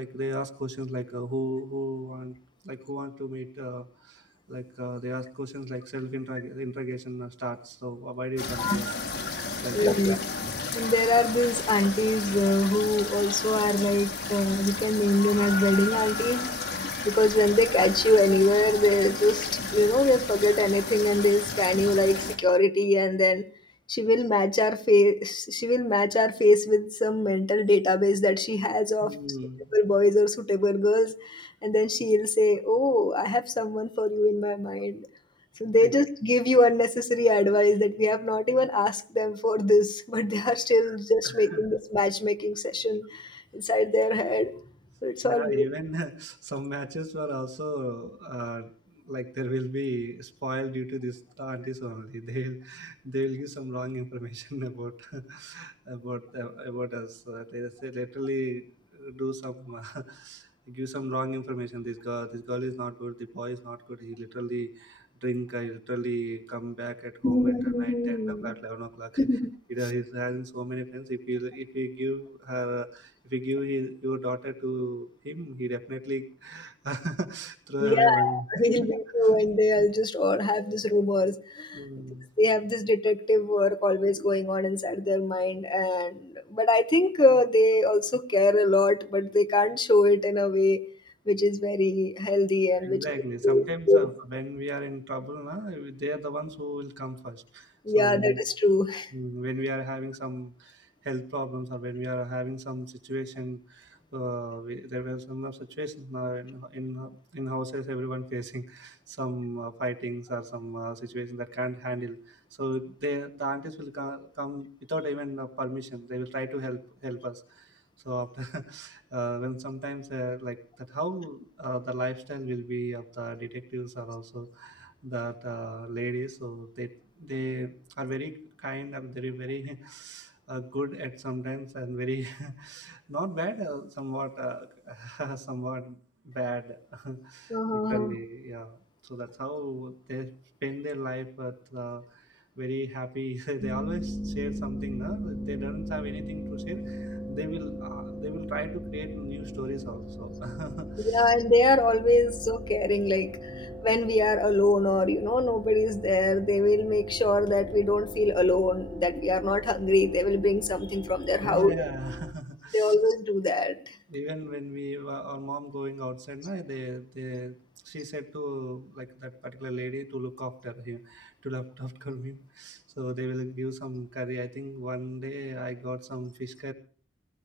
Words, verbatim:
like they ask questions like uh, who who want like who want to meet uh, like uh, they ask questions like self interrogation uh, starts. So uh, why do you come here, like that? Mm. And there are these aunties uh, who also are like uh, we can name them as wedding aunties because when they catch you anywhere, they just you know they forget anything and they scan you like security, and then she will match our face. She will match our face with some mental database that she has of Mm. suitable boys or suitable girls, and then she'll say, "Oh, I have someone for you in my mind." So they Ex- just give you unnecessary advice that we have not even asked them for this, but they are still just making this matchmaking session inside their head. So it's all Yeah, good. even some matches were also uh, like there will be spoiled due to this aunties only. They'll they'll give some wrong information about about uh, about us. Uh, they say literally do some uh, give some wrong information. This girl this girl is not good. The boy is not good. He literally drink. I literally come back at home at uh, night ten o'clock, eleven o'clock. He does- he's having so many friends. If he if he give her if you give his, your daughter to him, he definitely throw her Yeah, away. he'll be true, and they'll just all have these rumors. Mm. They have this detective work always going on inside their mind, and but I think uh, they also care a lot, but they can't show it in a way which is very healthy and which Exactly. is Sometimes uh, when we are in trouble, na, they are the ones who will come first. So yeah, that is true. mm, when we are having some health problems or when we are having some situation, uh, we, there were some of situations now in in, in houses everyone facing some uh, fightings or some uh, situation that can't handle. So they the aunties will come, come without even uh, permission. They will try to help help us. So after uh, when sometimes uh, like that how uh, the lifestyle will be of the detectives are also that uh, ladies, so they they are very kind and very very uh, good at sometimes and very not bad, uh, somewhat uh, somewhat bad Uh-huh. literally, yeah. So that's how they spend their life with uh, very happy. They always share something, no? They don't have anything to share. They will uh, they will try to create new stories also. Yeah, and they are always so caring. Like when we are alone or you know nobody is there, they will make sure that we don't feel alone, that we are not hungry. They will bring something from their house. Yeah. They always do that. Even when we were our mom going outside, na, they they she said to like that particular lady to look after him, to look after him. So they will give some curry. I think one day I got some fish curry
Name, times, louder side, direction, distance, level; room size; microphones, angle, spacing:
voice 1, 0.0-2.3 2.6-8.9 9.2-10.0 29.0-29.8 35.8-36.0 41.2-41.6 45.2-58.6 58.9-67.5 67.8-69.1 69.7-78.9 81.7-82.3 92.8-98.4 99.1-117.8 118.0-126.9 127.2-136.0 136.2-138.8 139.1-140.3 140.6-142.3 142.6-151.3 153.5-153.9 161.4-162.9 164.1-167.6 167.8-176.7, right 1 dB, 65° right, 2.0 m, -35 dB
sound 1, 8.4-22.4, left 4 dB, 60° left, 3.5 m, -32 dB
voice 2, 9.7-10.2 10.7-19.5 19.7-23.4 23.9-29.1 29.7-35.1 35.6-44.5 45.0-45.7 67.2-68.5 69.2-69.5 77.8-81.8 82.4-90.8 91.3-93.0 93.4-94.1 97.8-99.1 137.5-138.1 151.0-161.8 162.7-164.0, left 2 dB, 25° left, 1.0 m, -23 dB
sound 2, 143.6-162.3, equal, 5° right, 2.4 m, -38 dB
19.5 x 13.5 x 4.9 m
head